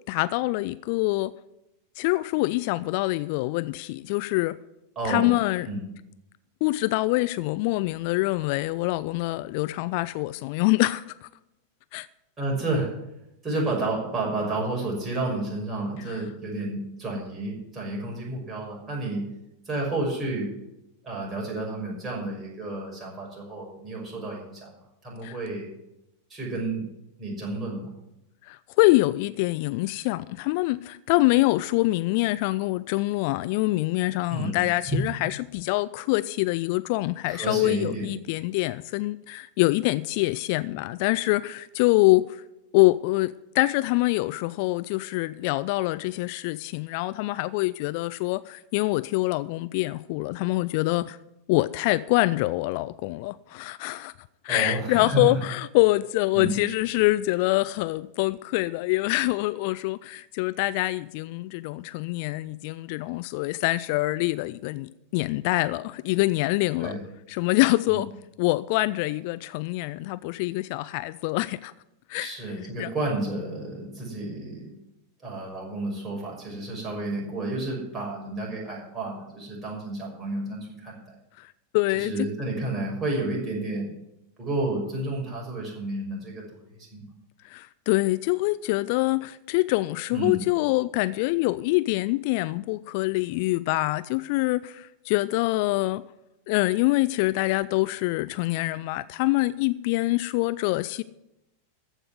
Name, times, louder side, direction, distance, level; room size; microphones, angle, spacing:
voice 1, 0.1-1.3 2.0-4.6 5.0-5.7 6.6-11.3 11.9-12.1 16.1-16.2 25.2-25.3 28.4-42.4 42.7-51.2 51.5-54.1 54.4-67.0 67.3-68.1 68.4-71.7 72.1-72.5 72.8-72.9 81.4-82.3 87.4-96.0 96.5-101.0, left 20 dB, 45° left, 0.4 m, -25 dB
voice 2, 5.0-5.3 5.6-5.8 12.4-12.9 13.4-19.3 19.6-20.5 21.0-24.7 25.0-25.7 26.3-26.9 27.2-27.9 34.3-34.6 34.9-35.0 37.3-38.1 54.5-55.4 56.3-56.6 66.8-67.0 67.9-68.0 72.1-74.8 75.2-81.1 81.9-84.0 84.4-87.0 90.1-90.4, right 2 dB, 15° right, 5.9 m, -31 dB
14.5 x 5.5 x 9.6 m
figure-of-eight pair, 90°, 0 cm